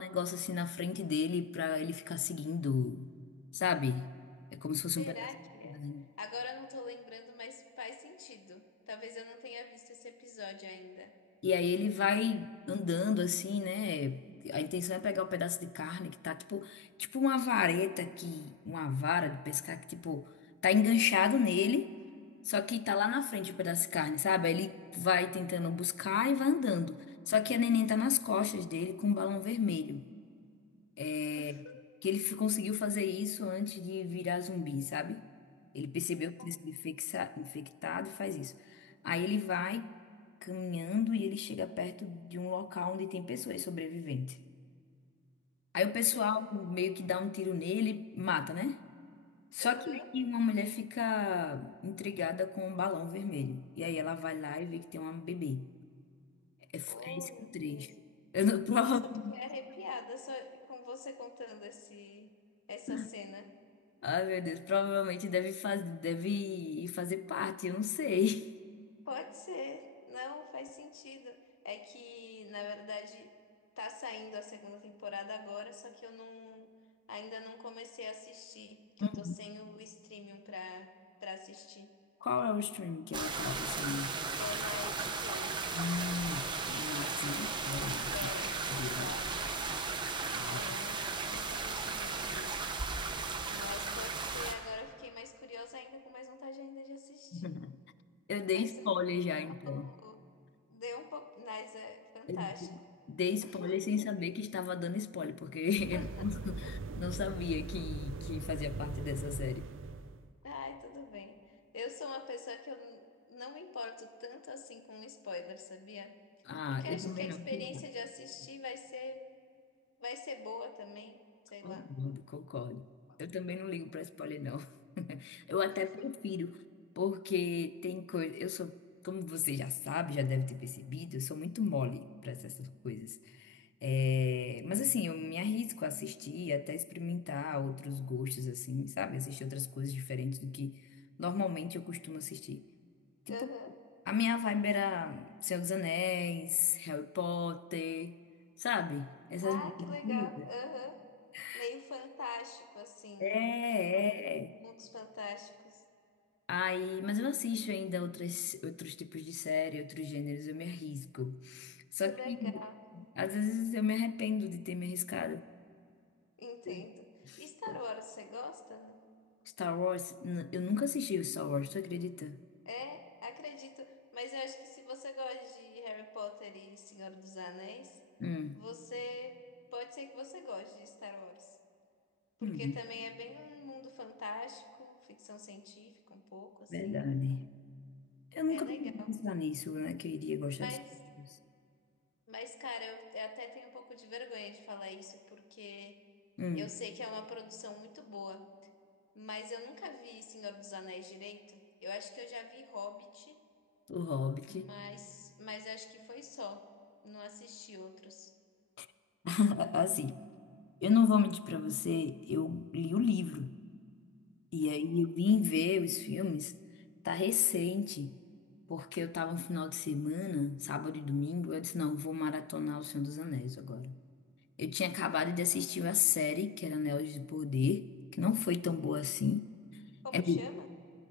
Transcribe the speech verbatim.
um negócio assim na frente dele pra ele ficar seguindo, sabe? É como se fosse um Será pedaço de que é? carne. Agora eu não tô lembrando, mas faz sentido. Talvez eu não tenha visto esse episódio ainda. E aí ele vai andando assim, né? A intenção é pegar o pedaço de carne que tá tipo, tipo uma vareta que, uma vara de pescar que tipo tá enganchado nele, só que tá lá na frente o pedaço de carne, sabe? Aí ele vai tentando buscar e vai andando. Só que a neném tá nas costas dele com um balão vermelho. Que ele f- conseguiu fazer isso antes de virar zumbi, sabe? Ele percebeu que tinha sido infexa- infectado e faz isso. Aí ele vai caminhando e ele chega perto de um local onde tem pessoas sobreviventes. Aí o pessoal meio que dá um tiro nele e mata, né? Só que Aham. aí uma mulher fica intrigada com um balão vermelho. E aí ela vai lá e vê que tem uma bebê. É, f- é esse o Oh, trecho. Eu não, nossa, eu fiquei arrepiada só com você contando esse, essa cena. ai, meu Deus, provavelmente deve, faz, deve fazer parte, eu não sei. Pode ser, não faz sentido. É que, na verdade, tá saindo a segunda temporada agora, só que eu não, ainda não comecei a assistir, que eu tô sem o streaming pra, pra assistir. Qual é o stream que ela tá usando? É na Apple Plus. Hum, massa, não quero ver. Mas pode ser, agora eu fiquei mais curiosa ainda, com mais vontade ainda de assistir. Eu dei Mas você spoiler já, um então. pouco, deu um pouco, mas é Eu fantástico. dei spoiler sem saber que estava dando spoiler, porque eu não não sabia que, que fazia parte dessa série. Ai, tudo bem. Eu sou uma pessoa que eu não me importo tanto assim com spoiler, sabia? Ah, Porque eu acho que também a não. experiência de assistir vai ser, vai ser boa também, sei lá. Concordo, concordo. Eu também não ligo pra spoiler, não. Eu até prefiro, porque tem coisa. Eu sou, como você já sabe, já deve ter percebido, eu sou muito mole para essas coisas. É, mas assim, eu me arrisco a assistir, até experimentar outros gostos, assim, sabe? Assistir outras coisas diferentes do que normalmente eu costumo assistir. Tipo, Aham. a minha vibe era Senhor dos Anéis, Harry Potter, sabe? Essas Ah, que legal. coisas. Aham. Meio fantástico, assim. É, é. Mundos fantásticos. Aí, mas eu assisto ainda outras, outros tipos de série, outros gêneros, eu me arrisco. Só Que que legal. às vezes eu me arrependo de ter me arriscado. Entendo. E Star Wars, você gosta? Star Wars, n- eu nunca assisti o Star Wars, tu acredita? É, acredito. Mas eu acho que se você gosta de Harry Potter e Senhor dos Anéis, Hum, você pode ser que você goste de Star Wars. Porque hum, também é bem um mundo fantástico, ficção científica, um pouco assim. verdade. Eu É nunca parei de legal. pensar nisso, né? Que eu iria gostar de Star Mas, Wars. mas, cara, eu até tenho um pouco de vergonha de falar isso, porque eu Hum, sei que é uma produção muito boa. Mas eu nunca vi Senhor dos Anéis direito. Eu acho que eu já vi Hobbit. o Hobbit. Mas, mas acho que foi só. Não assisti outros. Assim, eu não vou mentir pra você, eu li o livro. E aí eu vim ver os filmes, tá recente, porque eu tava no final de semana, sábado e domingo, eu disse, não, vou maratonar O Senhor dos Anéis agora. Eu tinha acabado de assistir a série, que era Anéis de Poder, que não foi tão boa assim. É, Como chama?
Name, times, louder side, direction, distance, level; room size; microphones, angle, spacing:
voice 1, 0.0-3.1 3.5-4.1 4.5-5.1 5.8-6.1 11.4-20.3 20.6-21.9 22.5-27.0 27.3-30.1 31.0-31.6 32.0-35.2 35.7-38.5 39.0-39.9 40.4-44.4 45.7-48.8 49.5-55.7 56.7-57.3 57.5-57.9 58.3-59.3 62.9-63.1 64.0-68.4 79.0-79.4 82.2-84.2 85.7-88.1 88.7-89.1 90.3-90.6 97.3-97.8 98.3-99.9 102.3-102.7 103.1-109.7 116.5-117.6 121.6-122.9 123.2-124.7 125.0-126.6 127.0-128.7 129.0-133.1 133.5-133.6 133.8-140.8 141.2-142.6 143.3-143.4 144.1-148.2 148.6-150.3 151.3-151.6 153.2-154.5 156.5-162.5 163.0-165.4 166.7-166.8 167.3-167.4 167.7-167.8 169.6-172.4 178.2-178.6 182.4-182.8 186.7-187.5 188.3-190.7 196.4-196.7 203.9-204.7 208.8-208.9 209.2-210.2 210.8-213.6 214.5-216.5 217.0-218.2 218.7-224.0 224.6-229.6 230.1-230.4, left 7 dB, 55° left, 0.3 m, -33 dB
voice 2, 5.0-5.8 6.2-11.1 12.3-12.4 31.4-31.9 36.1-36.5 46.1-46.3 49.6-50.1 56.9-57.9 58.8-59.0 59.3-62.3 62.7-63.5 69.1-73.3 73.8-76.7 77.1-80.9 81.2-81.9 84.4-85.6 88.1-89.5 90.4-91.0 91.3-92.6 93.5-97.6 98.5-98.7 99.4-100.2 100.7-102.7 103.4-104.3 105.9-106.1 106.4-106.7 110.4-111.4 111.7-116.2 116.7-119.3 120.0-121.2 121.5-121.9 123.1-123.2 125.8-126.1 143.3-143.7 149.4-151.0 151.5-153.4 153.9-154.1 154.4-155.8 162.0-162.7 166.4-169.0 172.7-178.0 178.5-179.4 179.7-181.4 182.4-187.0 188.5-189.1 190.6-190.9 192.3-196.0 196.5-198.4 199.1-203.4 204.4-206.7 207.0-208.3 214.6-215.0 230.0-230.7, left 4 dB, 70° left, 0.7 m, -44 dB
sound 1, 83.1-94.5, right 4 dB, 20° right, 0.8 m, -36 dB
sound 2, 105.8-110.3, right 3 dB, 60° right, 0.5 m, -41 dB
24.0 x 15.5 x 3.6 m
head